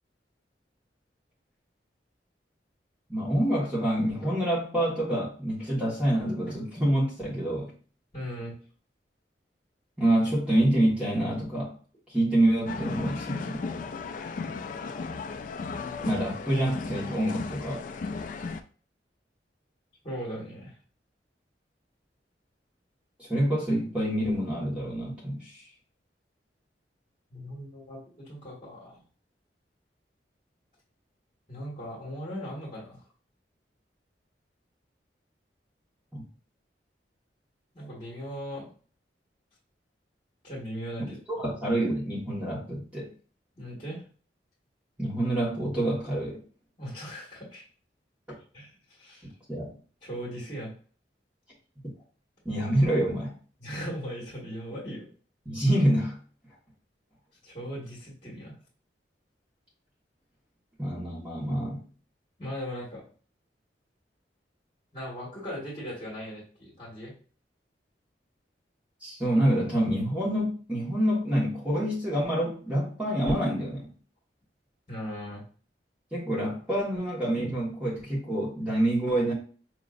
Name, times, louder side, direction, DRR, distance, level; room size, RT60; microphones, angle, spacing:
voice 1, 3.1-7.7 10.0-11.7 12.1-13.6 16.0-17.8 23.3-25.5 36.1-36.2 41.3-43.1 45.0-46.4 49.5-49.7 52.4-53.3 55.4-56.2 60.8-61.8 69.0-73.9 76.1-79.3, right 1 dB, 5° right, -6 dB, 1.4 m, -27 dB
voice 2, 8.1-8.6 20.0-20.7 27.3-29.0 31.5-33.0 37.7-38.7 40.4-41.4 43.5-44.1 46.8-47.6 48.5-49.3 50.0-50.7 53.6-55.1 57.4-58.5 62.4-63.0 64.9-67.1 74.9-75.4, equal, 35° left, -6 dB, 1.6 m, -38 dB
sound 1, 12.7-18.6, left 4 dB, 50° left, 0.3 m, -35 dB
5.0 x 2.9 x 2.5 m, 0.40 s
head